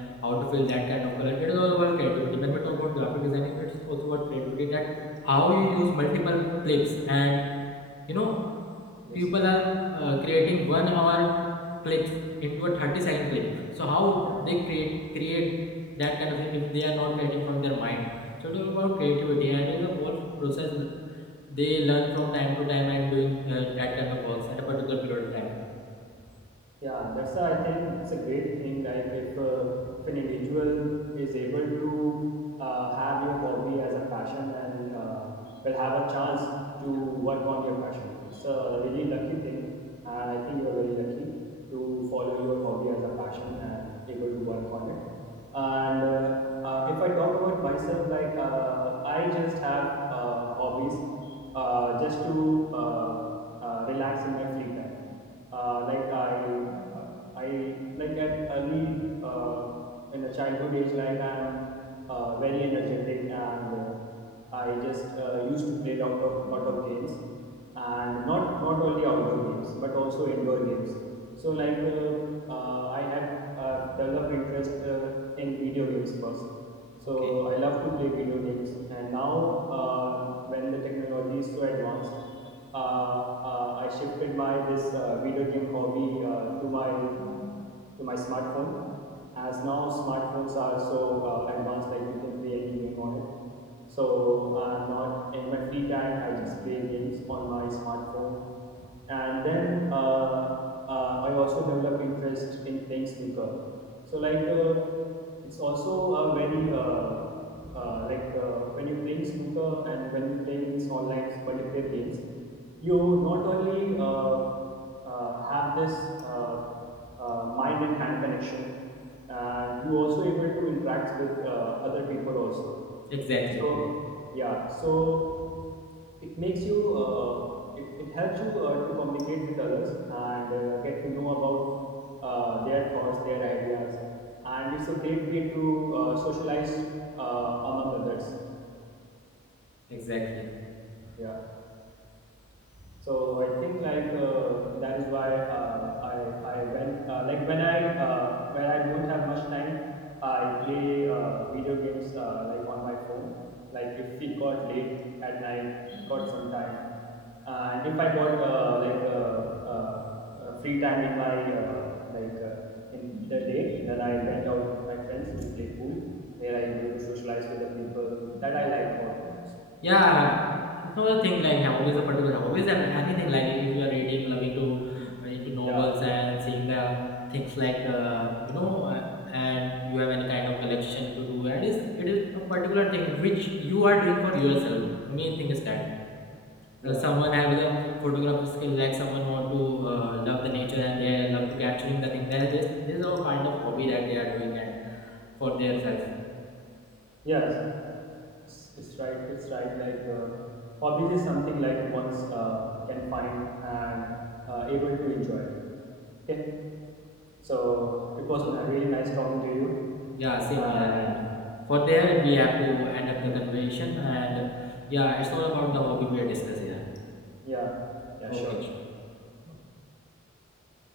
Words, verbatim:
how to fill that kind of color. It is all about creativity. When we talk about graphic designing, it's also about creativity, that how you use multiple clips, and you know people are uh, creating one hour clips into a thirty second clip. So how they create create that kind of thing if they are not creating from their mind? So it is about creativity, and it is a whole process they learn from time to time and doing uh, that kind of works at a particular period of time. Yeah, that's a, I think it's a great thing. Like if, uh, if an individual is able to uh, have your hobby as a passion and uh, will have a chance to work on your passion. It's a really lucky thing, and I think you're very lucky to follow your hobby as a passion and able to work on it. And uh, uh, if I talk about myself, like uh, I just have uh, hobbies uh, just to uh, uh, relax in my free time. Uh, like I, uh, I like at early uh, in the childhood age, like I am uh, very energetic, and uh, I just uh, used to play lot of lot of games, and not not only outdoor games but also indoor games. So like uh, uh, I had uh, developed interest uh, in video games first. Okay. So I love to play video games, and now uh, when the technology is so advanced, uh, uh, I shifted my this uh, video game hobby uh, to my to my smartphone. As now smartphones are so uh, advanced, like you can play any game on it. So uh, not in my free time, I just play games on my smartphone. And then uh, uh, I also developed interest in playing snooker. So like uh, it's also a very uh, uh, like uh, when you're playing snooker and when you're playing these online multiplayer games, you not only uh, uh, have this uh, uh, mind and hand connection, and you also able to interact with uh, other people also. Exactly. So yeah, so it makes you, uh, it, it helps you uh, to communicate with others and uh, get to know about uh, their thoughts, their ideas, and it's a great way to uh, socialize uh, among others. Exactly. Yeah. So I think like uh, that is why uh, I I went uh, like when I uh, when I don't have much time, I play uh, video games uh, like on my phone. Like if it got late at night, got some time, and if I got uh, like uh, uh, uh, free time in my uh, like uh, in the day, then I went out with my friends to play pool. Where I go to socialize with the people that I like more. Yeah, no other thing like hobbies a particular hobbies and anything like if you are reading, loving to into Yeah. novels and seeing the things like uh, you know uh, and you have any kind of collection to do, and it is it is a particular thing which you are doing for yourself. The main thing is that uh, Yeah. someone having a photography skill, like someone want to uh, love the nature and they love to capturing the thing. That is this is all kind of hobby that they are doing and for their self. Yes, it's, it's right. It's right. Like uh, hobbies is something like one uh, can find and uh, able to enjoy. Okay. So it was a really nice talking to you. Yeah, same here. And And for there, we have to end up the conversation. And yeah, it's all about the hobby we are discussing here. yeah, yeah, sure. Okay.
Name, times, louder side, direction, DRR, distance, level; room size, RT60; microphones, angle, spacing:
voice 1, 0.2-4.9 5.2-7.4 8.1-8.4 9.1-11.3 11.8-12.1 12.4-13.5 13.7-15.5 15.9-18.0 18.4-20.9 21.5-25.5 38.3-38.4 123.1-123.6 139.9-140.5 155.9-156.0 169.8-170.4 171.0-176.9 177.3-185.8 186.8-196.0 208.4-208.5 210.1-211.1 211.7-216.8 218.3-218.6, left 1 dB, 60° left, 1 dB, 0.9 m, -26 dB
voice 2, 26.8-30.9 31.1-32.1 32.6-35.3 35.6-36.5 36.8-38.1 38.4-39.6 40.0-41.3 41.7-44.9 45.5-46.3 46.6-50.9 51.5-53.2 53.6-54.9 55.5-57.1 57.3-59.7 60.1-61.6 62.1-63.9 64.5-67.1 67.7-70.9 71.4-72.2 72.5-73.3 73.6-76.4 77.1-82.1 82.7-87.4 88.0-88.7 89.3-93.2 94.0-98.4 99.1-100.5 100.9-103.5 104.1-104.9 105.6-107.2 107.6-112.1 112.8-114.5 115.0-116.6 117.2-118.7 119.3-122.8 123.6-123.9 124.3-125.3 126.4-127.4 127.8-127.9 128.1-131.7 132.2-133.9 134.4-136.8 137.2-138.3 141.1-141.4 143.1-149.7 150.2-153.3 153.7-154.9 155.2-156.8 157.4-160.0 160.3-162.6 162.9-166.0 166.4-169.4 175.6-175.9 186.8-187.0 197.2-197.6 198.5-200.3 200.8-204.1 204.5-205.5 206.3-206.4 207.4-209.7 210.5-211.1 217.4-217.7 218.2-218.6 219.4-219.5, right 1 dB, 30° right, -1 dB, 1.2 m, -29 dB
8.9 x 5.6 x 3.9 m, 2.4 s
head